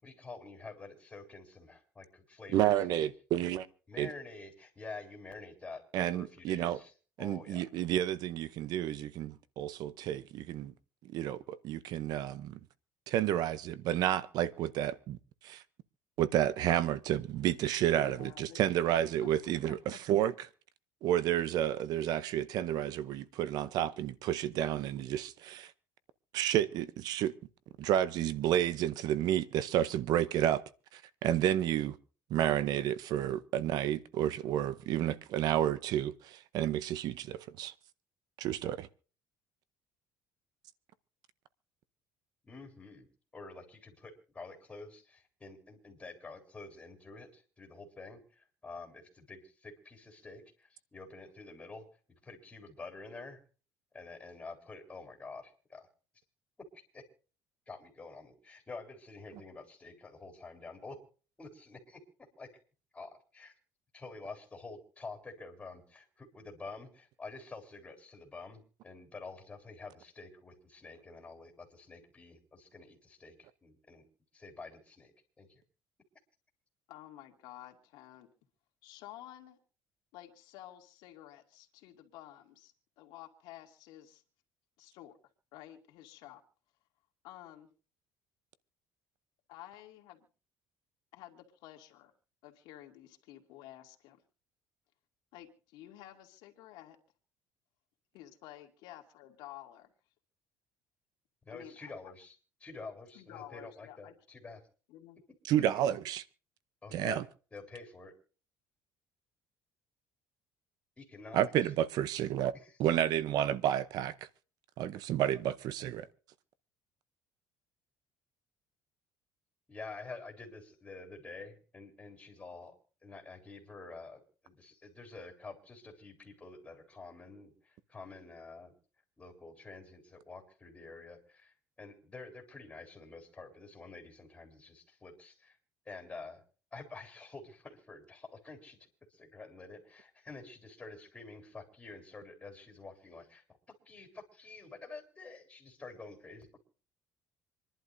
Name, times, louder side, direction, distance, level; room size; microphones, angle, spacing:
voice 1, 0.0-3.0 3.9-5.8 6.1-6.9 7.2-7.7 42.4-43.1 43.3-53.4 53.9-55.9 56.7-57.0 57.7-61.0 61.4-62.0 62.4-62.5 62.9-63.5 63.9-74.0 74.3-75.1 75.4-75.6 101.4-102.3 102.6-104.6 105.7-105.8 106.8-107.2 107.5-108.1 111.0-111.7 112.5-112.8 119.7-122.7 123.0-128.7 129.2-135.6 135.9-136.4 136.7-138.8 139.1-143.4 143.9-146.6, left 3 dB, 15° left, 3.8 m, -48 dB
voice 2, 2.5-3.6 4.0-4.1 5.9-6.8 7.2-10.7 11.0-12.6 13.1-15.2 15.4-15.6 16.2-20.3 21.0-25.7 26.3-27.3 27.8-30.6 30.9-32.0 32.3-37.7 38.4-38.9 105.5-106.2 106.9-107.2 111.3-112.5 112.8-114.1 114.8-116.1, right 11 dB, 65° right, 0.7 m, -30 dB
voice 3, 17.9-18.6 19.2-20.0 76.9-78.3 78.8-79.6 80.1-84.2 84.8-85.2 85.5-86.4 87.2-87.7 89.5-90.3 91.1-92.1 92.4-94.2 95.3-97.0 98.1-99.9 101.5-101.9 103.2-104.1 104.9-105.2, left 13 dB, 85° left, 2.3 m, -52 dB
27.0 x 11.5 x 2.7 m
cardioid pair, 140°, 7 cm